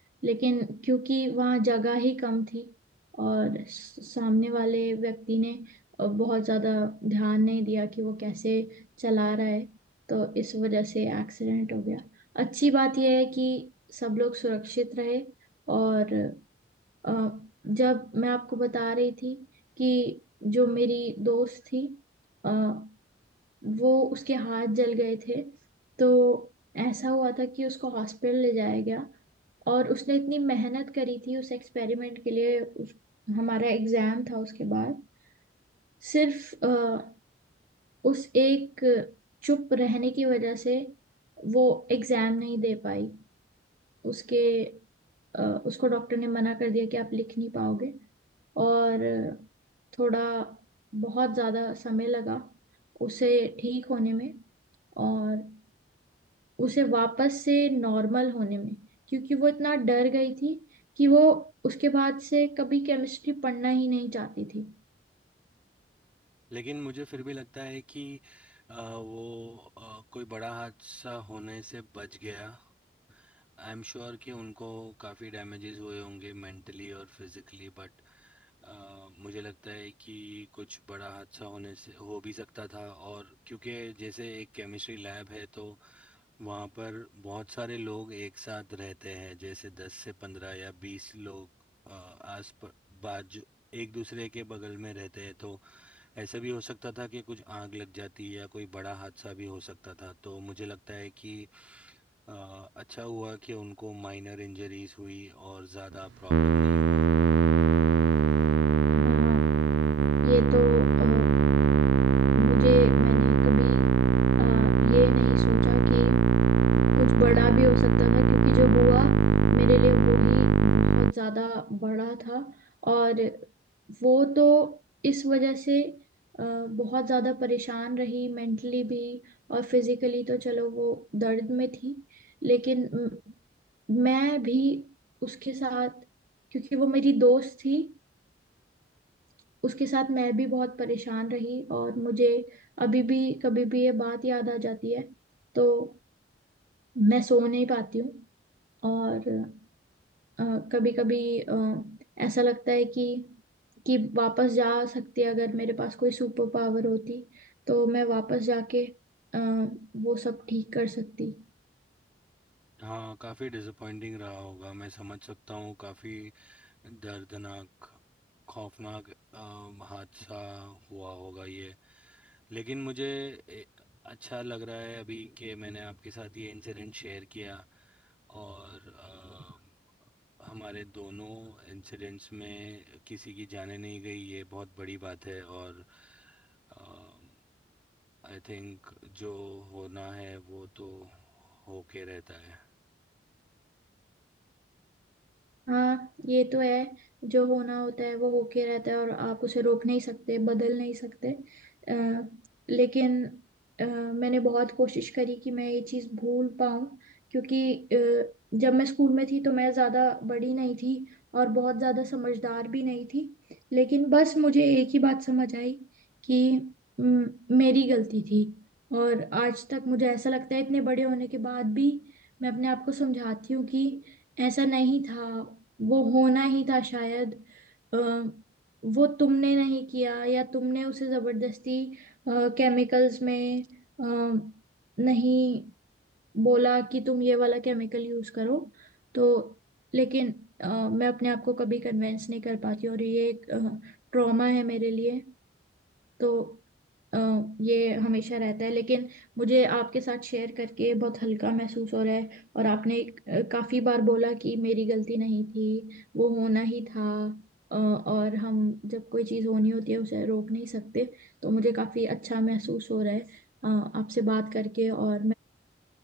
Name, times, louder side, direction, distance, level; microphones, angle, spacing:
voice 1, 0.2-2.7 3.2-9.7 10.1-12.1 12.3-15.3 15.7-16.4 17.0-19.5 19.8-22.0 22.4-22.9 23.6-25.5 26.0-26.5 26.7-29.1 29.7-32.9 33.3-35.0 36.0-37.1 38.0-39.1 39.4-40.9 41.4-43.2 44.0-44.8 45.3-48.0 48.6-49.5 50.0-50.6 50.9-52.5 53.0-54.4 55.0-55.6 56.6-58.8 59.1-60.6 61.0-64.7 108.9-109.4 110.2-111.4 112.4-113.9 114.4-116.2 116.7-119.2 119.5-122.5 122.8-123.4 124.0-124.8 125.0-126.0 126.4-133.2 133.9-134.9 135.2-136.0 136.5-137.9 139.6-145.1 145.5-145.9 146.9-148.2 148.8-149.6 150.4-153.3 153.9-158.9 159.3-161.4 195.7-202.4 202.7-203.4 203.8-213.3 213.7-215.9 216.2-216.7 217.0-218.6 218.9-222.0 222.4-227.6 227.9-228.4 228.8-234.5 235.0-235.7 236.3-238.9 239.1-239.5 239.9-245.2 246.2-246.6 247.1-257.4 257.7-265.3, right 2 dB, 50° right, 1.1 m, -26 dB
voice 2, 66.5-72.7 73.1-91.5 91.9-93.4 93.7-102.0 102.3-107.1 162.8-168.0 168.5-173.7 174.0-179.7 180.4-187.3 188.2-192.7, equal, 10° right, 4.2 m, -43 dB
Musical instrument, 106.3-121.1, right 6 dB, 75° right, 0.3 m, -21 dB
head